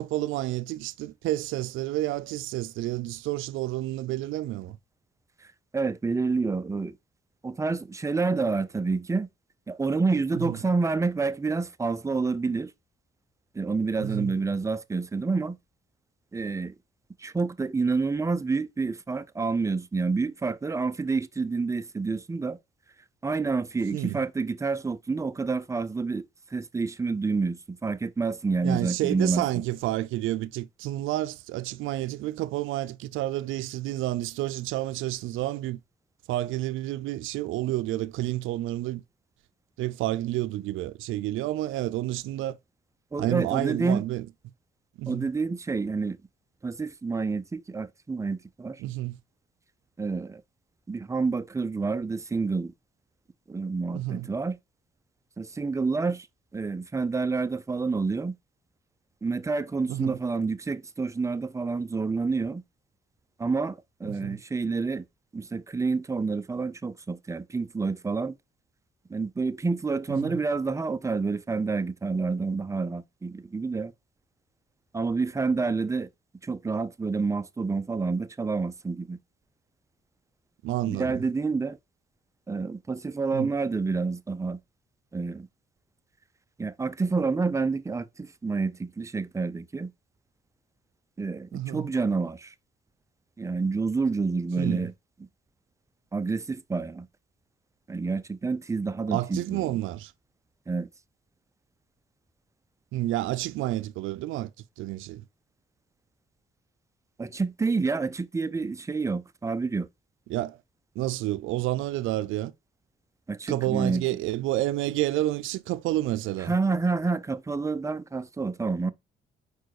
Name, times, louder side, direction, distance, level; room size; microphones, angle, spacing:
voice 1, 0.0-4.8 10.3-10.6 14.0-14.3 23.9-24.2 28.6-35.8 36.3-39.0 39.8-42.6 43.2-44.3 45.0-45.3 48.8-49.2 53.9-54.3 59.9-60.2 64.0-64.4 70.1-70.4 80.6-81.2 83.3-83.5 91.5-91.9 94.6-94.9 99.1-100.1 102.9-104.5 104.8-105.2 110.3-110.6 111.0-112.5 113.5-116.5, right 15 dB, 85° right, 0.4 m, -30 dB
voice 2, 5.7-6.9 7.4-9.3 9.7-12.7 13.5-15.6 16.3-16.7 17.2-22.6 23.2-26.2 26.5-29.4 43.1-44.0 45.1-46.2 46.6-48.8 50.0-50.4 50.9-52.7 53.5-54.6 55.4-56.3 56.5-58.3 59.2-62.6 63.4-65.0 65.3-68.3 69.1-73.9 74.9-76.1 76.4-79.2 80.8-81.8 82.5-84.6 85.1-85.5 86.6-89.9 91.2-92.5 93.4-94.9 96.1-97.1 97.9-99.7 100.7-100.9 107.2-109.9 113.3-114.0 116.5-118.9, right 4 dB, 15° right, 0.5 m, -28 dB
4.6 x 4.4 x 4.7 m
cardioid pair, 90°, 20 cm